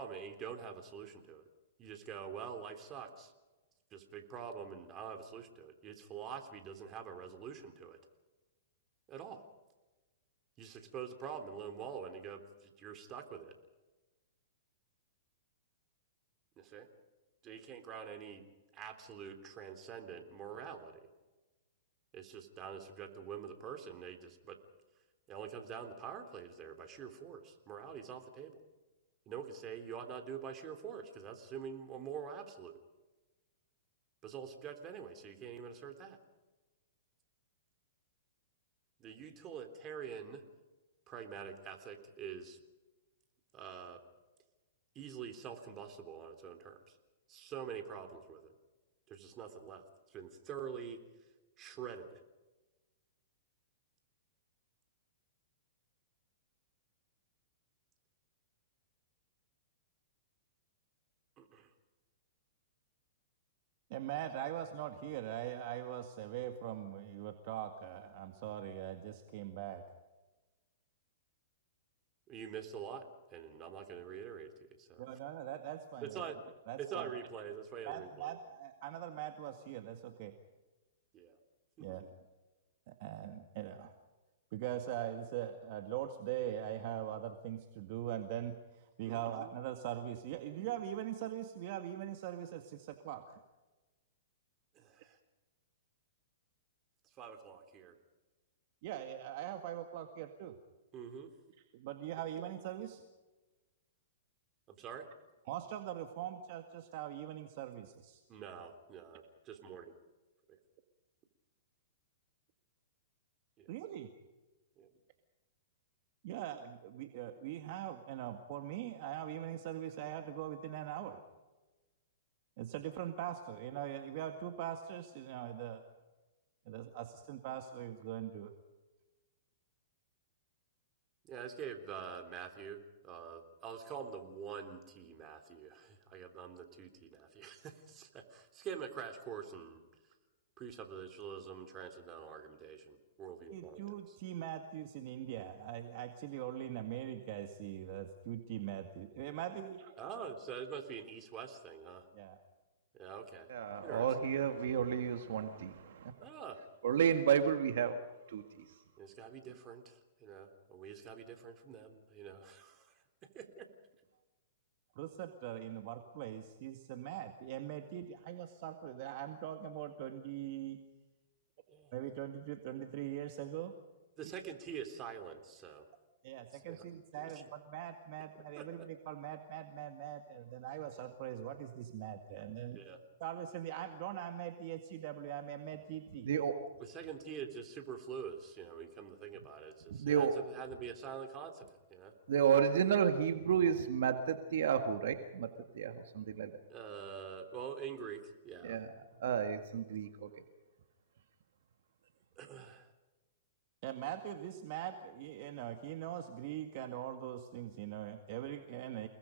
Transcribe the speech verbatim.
and you don't have a solution to it. You just go, well, life sucks. It's just a big problem and I don't have a solution to it. Its philosophy doesn't have a resolution to it at all. You just expose the problem and let them wallow in and go, you're stuck with it. You see? So you can't ground any absolute transcendent morality. It's just down to subjective whim of the person. They just, but it only comes down to the power plays there by sheer force. Morality is off the table. No one can say you ought not do it by sheer force, because that's assuming a moral absolute. But it's all subjective anyway, so you can't even assert that. The utilitarian pragmatic ethic is uh, easily self-combustible on its own terms. So many problems with it. There's just nothing left. It's been thoroughly shredded. Yeah, Matt, I was not here. I, I was away from your talk. Uh, I'm sorry, I just came back. You missed a lot, and I'm not going to reiterate it to you. So. No, no, no that, that's fine. It's on, that's it's fine. on replay. That's why you have replay. Another Matt was here. That's okay. Yeah. Yeah. And, you know, because uh, it's a, a Lord's Day, I have other things to do, and then we have another service. Do you have evening service? We have evening service at six o'clock. It's five o'clock here. Yeah, yeah, I have five o'clock here too. Mm-hmm. But do you have evening service? I'm sorry? Most of the Reformed churches have evening services. No, no, just morning. Yeah. Really? Yeah. Yeah, we, uh, we have, you know, for me, I have evening service, I have to go within an hour. It's a different pastor. You know, we have two pastors, you know, the The assistant pastor is going to. Yeah, I just gave uh, Matthew. Uh, I was calling the one T Matthew. I got I'm the two T Matthew. Just gave him a crash course in presuppositionalism, transcendental argumentation, worldview. Two T Matthews in India. I actually only in America I see that's two T Matthews. Hey, Matthew. Oh, so it must be an East-West thing, huh? Yeah. Yeah. Okay. Yeah. All here we only use one T. Ah. Only in Bible we have two T's. It's got to be different, you know. We just got to be different from them, you know. Preceptor in the workplace is Matt, M A T T. I was surprised. I'm talking about twenty, maybe twenty-two, twenty-three years ago. The second T is silent, so. Yeah, second T is silent, but Matt, Matt, everybody called Matt, Matt, Matt, Matt. And then I was surprised, what is this Matt? And then yeah. always said, I'm don't I'm a T H C W, I'm M A T T. The, the second T is just superfluous, you know, when you come to think about it. It's just, the, it had to be a silent consonant, you know. The original Hebrew is Mattatyahu, right? Mattatyahu, something like that. Uh, well, in Greek, yeah. Yeah, uh, it's in Greek, okay. Yeah, Matthew, this Matt, you know, he knows Greek and all those things, you know, every, and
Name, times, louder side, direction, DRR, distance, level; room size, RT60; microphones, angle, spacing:
voice 1, 0.0-1.5 1.8-3.3 3.9-8.0 9.1-9.4 10.6-13.5 16.6-16.9 17.4-18.4 18.7-21.1 22.1-24.6 25.3-28.5 29.3-32.8 34.2-36.2 39.0-40.4 41.1-42.6 43.5-44.0 45.0-47.0 47.3-48.5 49.1-51.0 51.6-52.2 61.4-61.7 72.3-75.0 76.0-76.4 76.8-78.4 81.1-81.4 81.8-82.0 89.0-89.3 94.7-95.2 97.2-98.0 100.9-101.3 104.7-105.1 108.3-109.9 110.5-110.6 113.6-113.7 114.8-114.9 116.3-116.4 131.2-139.8 140.6-144.2 150.0-152.1 152.9-153.5 153.8-154.1 156.2-156.6 159.0-162.9 163.4-163.7 171.7-171.9 174.2-175.9 176.5-176.8 177.2-177.4 178.6-178.9 182.7-183.0 186.8-192.1 196.7-198.8 202.4-202.9, right 7 dB, 30° right, 5 dB, 3.5 m, -46 dB
voice 2, 63.9-69.9 75.0-76.2 76.7-77.1 77.9-80.3 81.8-82.1 82.9-83.9 84.5-93.4 98.8-100.6 101.7-103.0 105.5-108.2 113.7-114.1 116.2-121.2 122.6-125.8 126.7-128.5 143.5-150.0 152.1-152.4 165.0-170.8 171.9-173.7 176.2-182.8 183.2-186.3 203.8-209.1, right 11 dB, 50° right, 5 dB, 1.9 m, -42 dB
voice 3, 153.5-156.1 156.8-158.0 158.3-158.4 186.2-186.6 190.0-190.3 192.3-195.5 195.7-196.5 198.6-198.9 199.2-200.3, right 8 dB, 70° right, 7 dB, 1.8 m, -31 dB
29.5 x 20.0 x 5.3 m, 1.1 s
hypercardioid pair, 135°, 0 cm